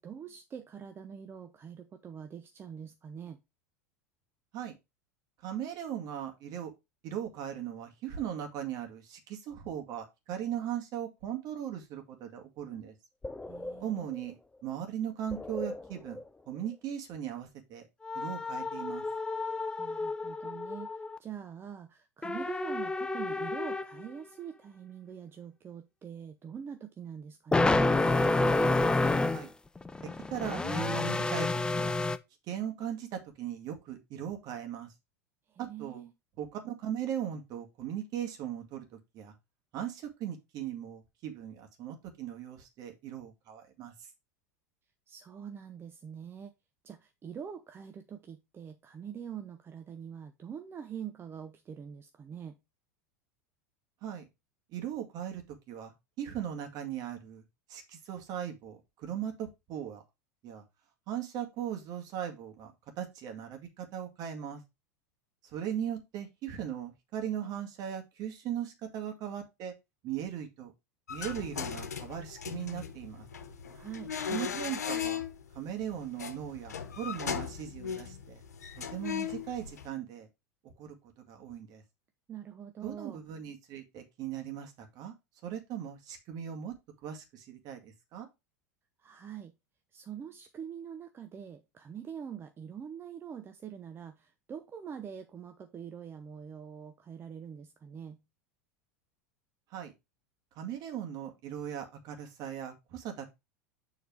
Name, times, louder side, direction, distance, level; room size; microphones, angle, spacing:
voice 1, 0.0-3.4 13.5-14.1 19.8-20.9 21.2-27.9 35.5-36.1 45.1-46.5 46.8-52.6 73.7-74.1 82.3-83.2 89.0-89.5 89.9-98.2, right 8 dB, 25° right, 0.8 m, -44 dB
voice 2, 5.4-6.7 7.0-12.9 13.8-16.2 16.5-17.8 18.1-19.0 29.3-29.5 30.3-32.0 32.5-34.9 35.6-36.0 36.4-38.9 39.1-39.3 39.7-44.1 54.0-54.3 54.7-60.0 60.4-60.6 61.1-62.7 63.0-64.6 65.4-69.7 70.0-70.7 71.1-73.3 74.3-75.3 75.5-78.4 78.8-80.3 80.8-81.8 82.8-85.1 85.4-86.8 87.0-88.3 99.7-99.9 100.6-103.3, right 9 dB, 50° right, 2.1 m, -38 dB
sound 1, 13.2-13.8 14.1-14.3 15.3-16.2 18.0-21.2 22.2-24.0 27.5-29.5 29.8-32.2, left 2 dB, 10° left, 0.5 m, -30 dB
sound 2, 71.1-79.9, left 7 dB, 85° left, 1.0 m, -38 dB
7.0 x 4.0 x 4.6 m
hypercardioid pair, 85°, 9 cm